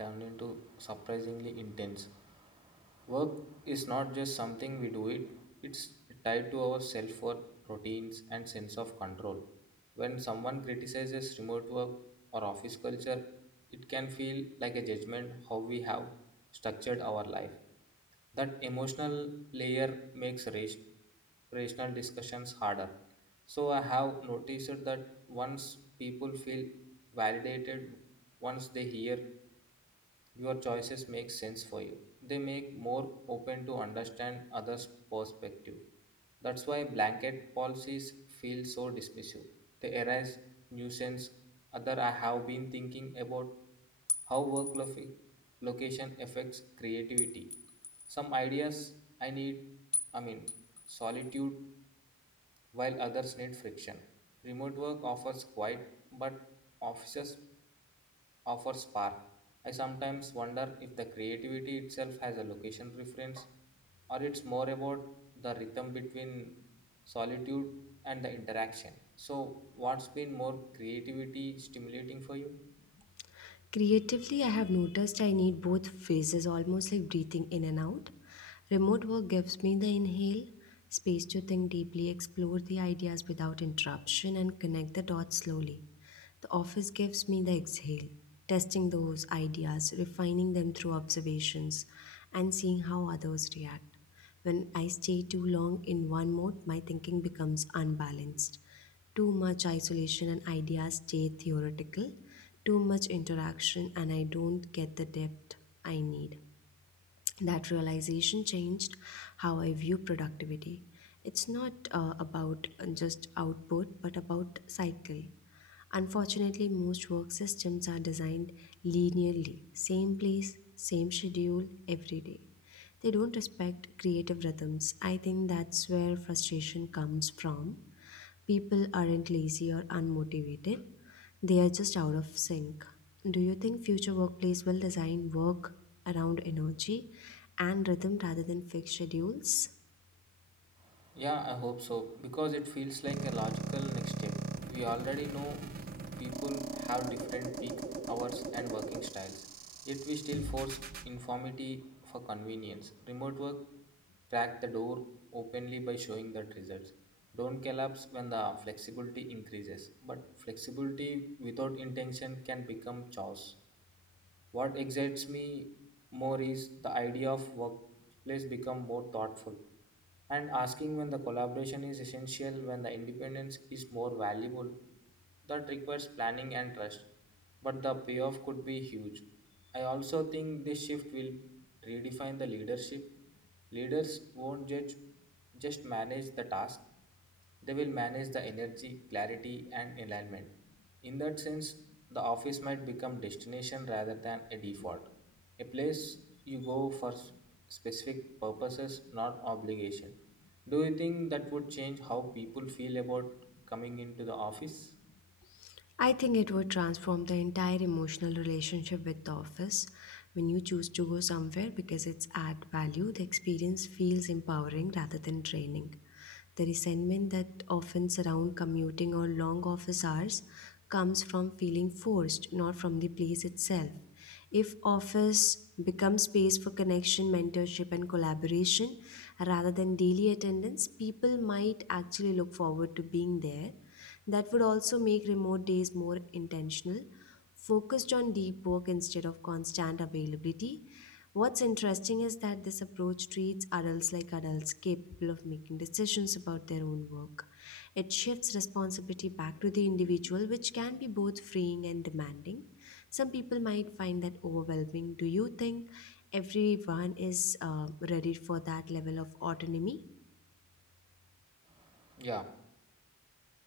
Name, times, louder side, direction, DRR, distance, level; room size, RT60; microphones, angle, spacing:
voice 1, 0.0-5.3 5.6-5.9 6.2-9.4 10.0-11.9 12.3-13.2 13.7-16.1 16.6-17.5 18.3-20.8 21.5-22.9 23.5-25.0 25.3-26.7 27.1-28.0 28.4-29.2 30.3-35.8 36.4-39.4 39.8-40.4 40.7-41.3 41.7-43.5 44.3-45.1 45.6-47.4 48.1-48.9 49.2-49.6 50.1-50.5 50.9-51.6 52.7-54.0 54.4-55.8 56.1-56.3 56.8-57.3 58.5-59.1 59.6-63.5 64.1-65.0 65.4-66.5 67.1-67.7 68.0-72.5 141.1-144.3 144.6-145.6 146.2-147.8 148.1-149.5 149.8-153.6 154.3-155.0 155.3-156.8 157.3-163.5 164.5-165.6 166.1-167.7 168.2-169.6 170.3-174.8 175.4-177.0 177.6-179.1 179.7-181.4 181.8-183.0 183.7-184.9 185.5-186.8 187.6-190.5 191.0-191.7 192.1-195.0 195.6-196.2 196.5-197.3 197.7-200.0 200.7-203.2 203.7-204.9 262.0-262.4, right 2 dB, 25° right, 6 dB, 1.2 m, -38 dB
sound 1, 44.1-45.1 47.2-48.2 49.9-50.2 50.5-51.4, left 3 dB, 5° left, 0.4 m, -38 dB
voice 2, 73.3-78.0 78.3-80.5 81.1-85.8 86.0-88.1 88.5-93.8 94.4-98.9 99.2-105.3 105.8-106.3 107.4-110.8 111.4-115.3 115.7-120.5 120.8-122.4 122.7-123.7 124.0-130.8 131.1-132.9 133.2-135.5 136.1-139.7 194.8-194.9 205.6-205.7 206.0-215.9 216.2-223.9 224.2-237.0 237.7-247.3 247.6-260.0, left 5 dB, 70° left, 16 dB, 0.5 m, -33 dB
sound 2, 143.1-151.1, right 3 dB, 45° right, 0.6 m, -39 dB
16.0 x 11.5 x 6.8 m, 0.82 s
head